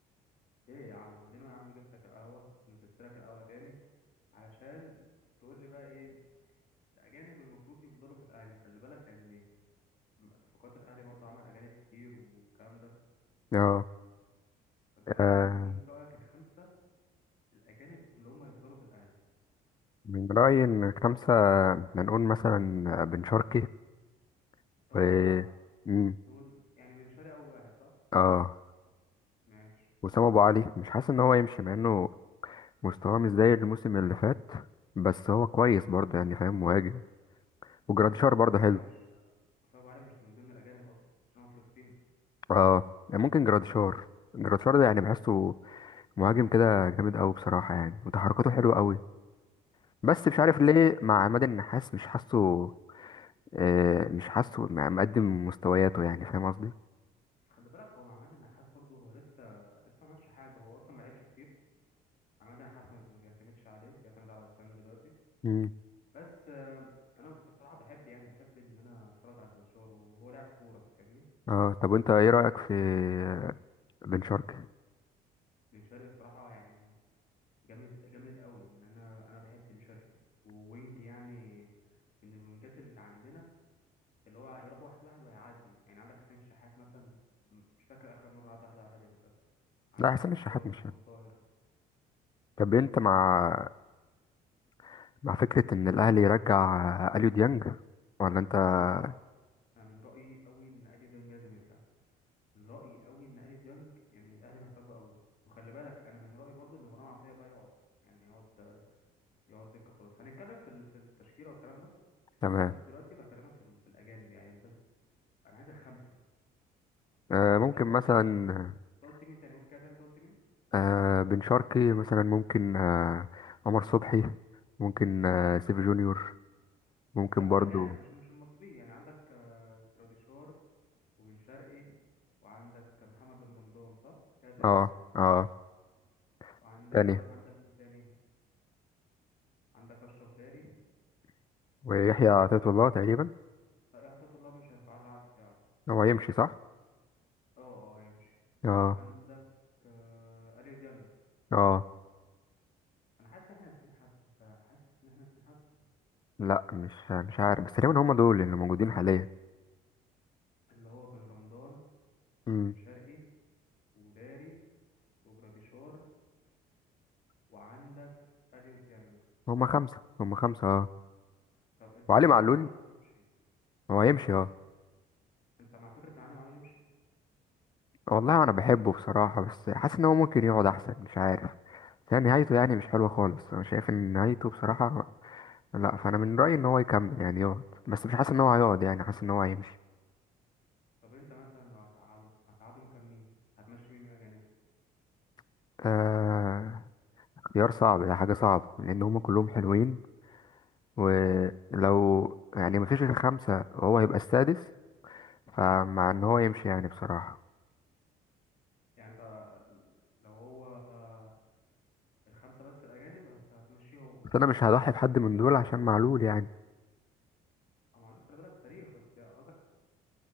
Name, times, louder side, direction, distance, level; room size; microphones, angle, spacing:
voice 1, 0.7-3.7 4.3-5.0 5.4-6.2 6.9-9.4 10.2-12.9 15.0-16.7 17.5-19.2 24.9-25.4 26.3-27.9 29.5-29.9 38.0-39.3 39.6-41.0 41.3-41.9 50.2-50.8 57.4-61.5 62.4-65.1 66.1-71.2 75.7-77.0 77.6-80.1 80.4-81.7 82.2-83.5 84.3-87.2 87.5-89.3 89.9-90.2 90.5-91.4 98.7-99.1 99.8-101.8 102.5-105.2 105.5-107.7 108.0-108.8 109.5-111.9 112.6-114.8 115.4-116.2 117.6-118.4 119.0-120.4 127.3-130.5 131.2-131.9 132.4-134.7 136.6-138.1 139.7-140.8 143.9-145.6 147.6-148.3 148.9-149.4 149.8-151.1 153.2-154.1 154.4-155.6 160.7-161.8 162.6-163.3 163.9-164.6 165.2-166.1 167.5-168.1 168.5-169.2 169.6-169.7 171.8-173.2 175.6-176.7 191.0-193.3 193.6-194.4 209.0-209.9 210.2-211.3 212.3-214.3 217.9-219.6, left 2 dB, 50° left, 4.3 m, -52 dB
voice 2, 13.5-13.8 15.2-15.7 20.1-23.7 24.9-25.4 25.9-26.2 28.1-28.5 30.1-32.1 32.4-34.6 35.0-37.0 37.9-38.8 42.5-44.1 44.3-49.0 50.0-53.3 53.5-56.7 65.4-65.7 71.5-73.6 74.0-74.7 90.0-90.6 92.6-93.7 94.8-97.8 98.2-99.1 112.4-112.7 117.3-118.7 120.7-124.3 124.8-126.3 127.1-127.9 134.6-134.9 135.2-135.5 136.4-136.5 136.9-137.2 141.8-143.3 145.9-146.5 148.6-149.0 151.5-151.8 156.4-159.3 162.5-162.7 169.5-169.9 170.2-170.9 172.1-172.7 173.9-174.5 178.1-189.7 195.8-196.8 197.5-200.0 201.0-204.6 205.0-207.4 214.3-216.5, left 7 dB, 25° left, 0.4 m, -26 dB
13.0 x 9.7 x 9.4 m
cardioid pair, 110°, 17 cm